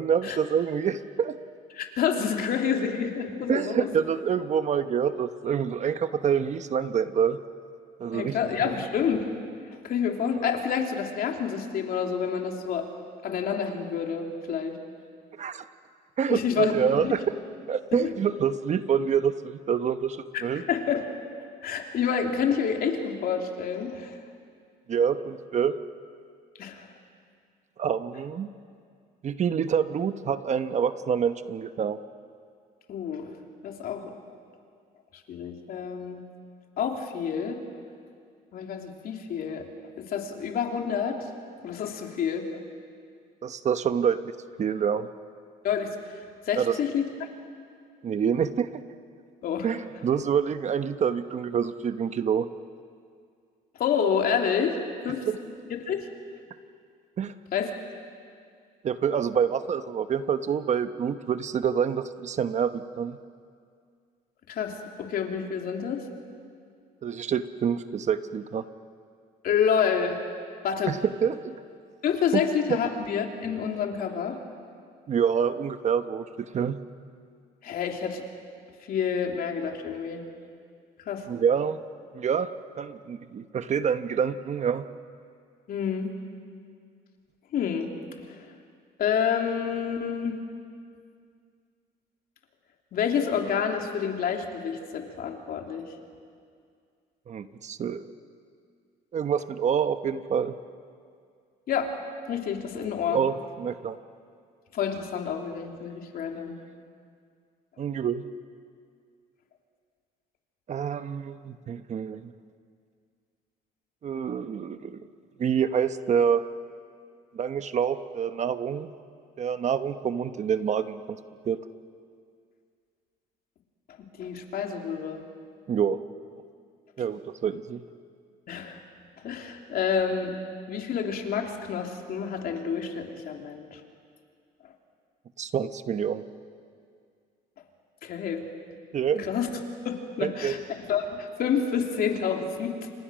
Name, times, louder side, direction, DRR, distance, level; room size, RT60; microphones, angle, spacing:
voice 1, 0.0-1.4 3.5-7.4 8.0-8.8 15.4-15.6 16.2-17.2 17.7-20.6 24.9-25.8 27.8-28.5 29.2-32.0 43.4-44.3 44.6-45.1 46.6-46.7 48.0-48.8 49.6-52.5 55.3-55.4 57.2-57.3 58.8-63.2 67.0-68.6 70.9-71.5 72.3-72.4 75.1-76.2 76.5-76.8 81.3-81.8 82.1-82.5 82.8-84.8 97.3-98.0 99.1-100.5 103.1-104.0 107.8-108.2 110.7-112.3 114.0-115.0 115.4-116.4 117.3-118.9 119.4-121.2 121.5-121.6 125.7-126.0 127.0-127.8 135.4-136.2 138.9-139.2 140.2-140.5, right 7 dB, 45° right, 11 dB, 1.0 m, -27 dB
voice 2, 1.7-3.9 8.1-9.3 9.8-12.9 13.2-14.8 16.3-17.1 17.9-18.1 20.3-20.4 20.7-21.0 21.6-24.2 26.6-26.9 32.9-33.3 33.6-34.1 35.3-36.3 36.8-37.6 38.5-39.7 40.0-41.3 41.6-42.5 45.6-46.0 46.5-47.1 49.4-49.7 53.8-54.8 55.0-55.3 55.7-56.1 57.5-57.7 64.5-66.1 69.4-70.2 70.6-71.0 72.0-74.4 77.6-78.2 78.9-80.2 81.0-81.3 85.7-86.1 87.5-87.9 88.2-88.4 89.0-90.4 92.9-95.8 101.7-102.0 102.3-103.2 104.7-106.6 124.2-125.2 128.5-128.8 129.2-130.4 130.7-133.8 138.0-138.4 139.2-139.5 139.8-140.6 140.9-142.9, left 7 dB, 60° left, 3 dB, 3.0 m, -28 dB
29.5 x 26.5 x 6.3 m, 2.2 s
cardioid pair, 110°, 17 cm